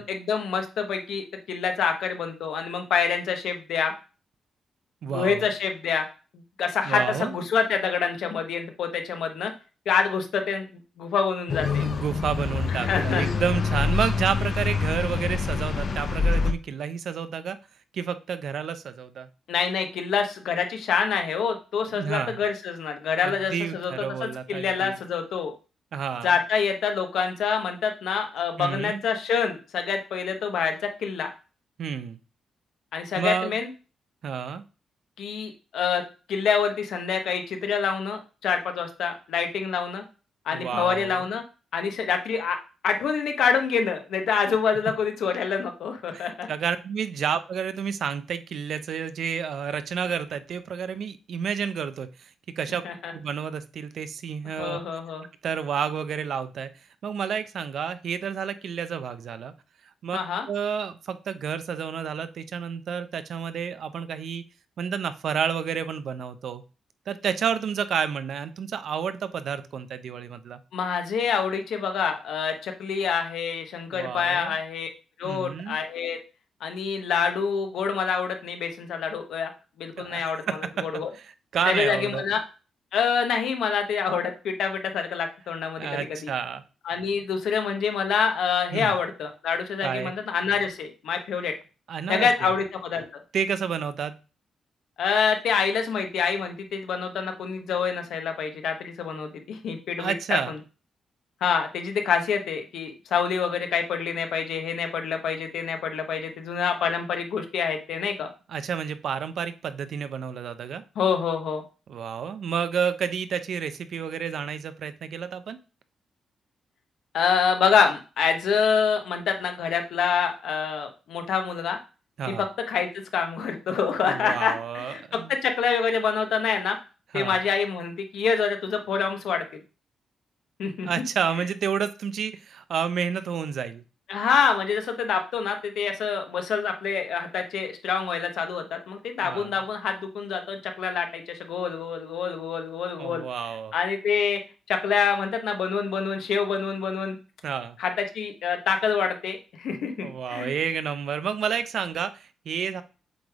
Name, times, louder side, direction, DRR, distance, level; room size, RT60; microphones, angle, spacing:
voice 1, 0.0-3.9 5.1-6.1 6.6-9.5 9.9-10.7 11.0-11.8 12.8-13.3 19.5-23.9 24.2-25.5 26.2-31.3 32.9-33.7 35.2-36.0 36.3-40.0 40.5-41.4 41.7-42.6 42.8-46.5 52.8-53.1 54.6-55.2 60.1-60.5 70.7-74.9 75.2-76.2 76.6-79.5 79.8-81.1 81.6-82.4 82.9-86.1 86.8-91.5 92.1-93.2 95.0-100.6 101.4-108.3 111.0-111.6 117.1-121.8 122.3-126.8 127.1-129.6 130.6-130.9 134.1-143.2 143.7-144.4 144.7-147.2 147.8-150.5, left 6 dB, 75° left, 5 dB, 1.0 m, -26 dB
voice 2, 5.0-5.5 6.8-7.3 11.8-17.6 17.9-19.3 21.9-22.4 23.2-25.0 25.9-26.3 28.6-29.0 31.8-32.2 33.1-33.5 34.2-34.6 40.5-41.3 46.1-52.3 52.6-52.8 53.1-54.8 55.4-56.7 57.0-59.5 60.0-60.2 60.5-64.4 64.8-66.6 67.1-70.6 73.9-74.5 75.2-75.8 80.0-80.8 81.1-82.2 85.8-86.6 88.7-88.9 89.8-90.1 91.9-92.5 93.3-94.1 100.0-100.5 108.5-110.8 111.9-115.6 122.2-122.4 124.0-125.3 127.1-127.4 130.8-133.8 139.2-139.5 143.0-143.7 147.4-147.8 150.0-152.8, right 7 dB, 55° right, 12 dB, 0.5 m, -30 dB
sound 1, 11.5-16.5, left 5 dB, 35° left, 0.5 m, -26 dB
7.8 x 3.4 x 3.5 m, 0.33 s
wide cardioid pair, 170°, 0 cm